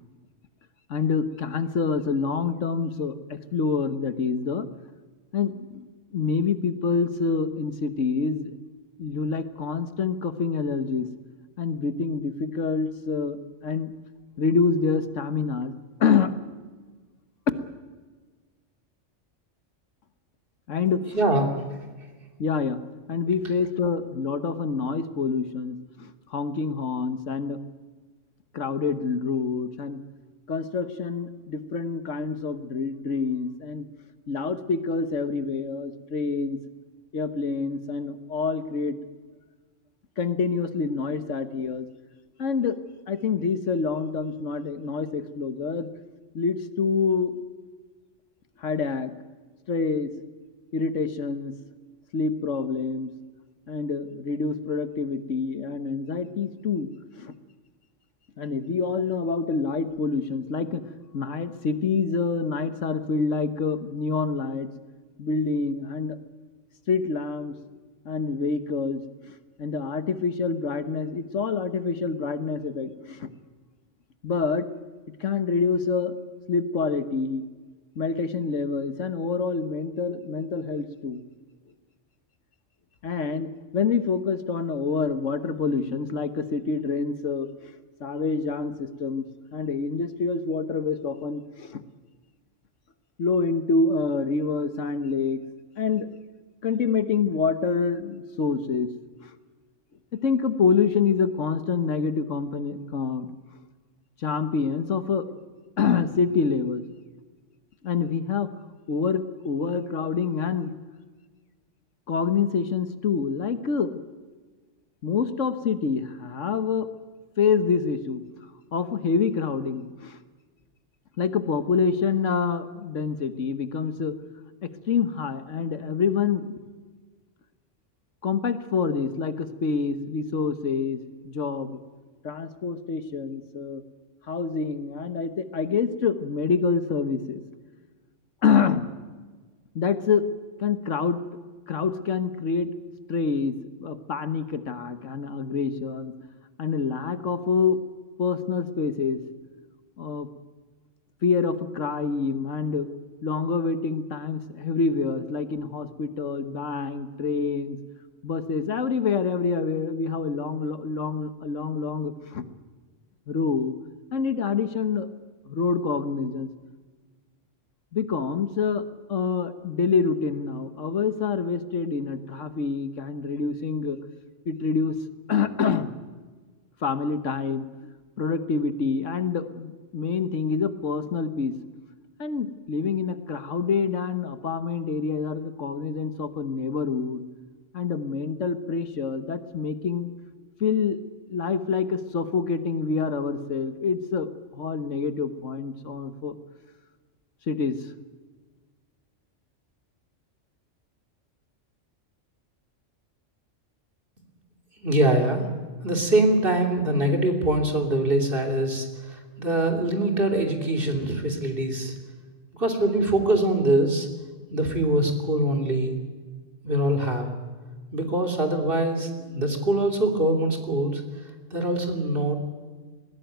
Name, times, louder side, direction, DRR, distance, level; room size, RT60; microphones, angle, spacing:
voice 1, 0.9-4.7 5.3-8.6 9.0-11.1 11.6-13.9 14.4-15.7 16.0-16.3 20.7-21.2 22.4-22.8 23.1-27.6 28.5-30.0 30.5-33.8 34.3-36.6 37.1-39.0 40.2-41.9 42.4-42.8 43.1-45.9 46.3-47.4 48.6-49.1 49.7-50.1 50.7-51.5 52.1-53.1 53.7-57.3 58.4-60.8 61.1-64.7 65.2-66.2 66.9-67.6 68.0-73.3 74.2-74.7 75.2-76.2 76.5-77.5 78.0-81.2 83.0-87.7 88.0-91.8 93.2-95.4 95.8-96.1 96.6-98.9 99.2-99.3 100.1-103.3 104.2-105.3 105.8-106.8 107.8-108.5 108.9-110.7 112.1-114.0 115.0-116.9 117.4-118.2 118.7-120.2 121.2-124.1 124.6-126.6 128.2-131.8 132.2-133.8 134.3-137.4 138.4-138.9 139.7-140.3 140.6-141.2 141.7-142.7 143.1-143.5 143.8-146.1 146.6-147.8 148.2-149.2 150.0-150.3 151.2-152.9 153.2-157.8 158.2-162.4 163.3-163.7 164.1-165.1 165.5-166.5 167.9-168.8 169.1-174.0 174.4-175.0 175.3-175.9 176.8-177.7 178.2-181.6 182.2-187.2 187.7-190.1 190.6-191.0 191.3-196.4 197.5-197.8, left 5 dB, 75° left, 11 dB, 1.5 m, -26 dB
voice 2, 21.1-21.6 204.8-205.5 205.8-211.9 212.6-214.1 214.5-216.0 216.6-217.3 217.9-221.0 221.5-222.4, right 1 dB, 45° right, 3 dB, 3.3 m, -23 dB
20.5 x 16.5 x 9.2 m, 1.4 s
omnidirectional pair, 1.3 m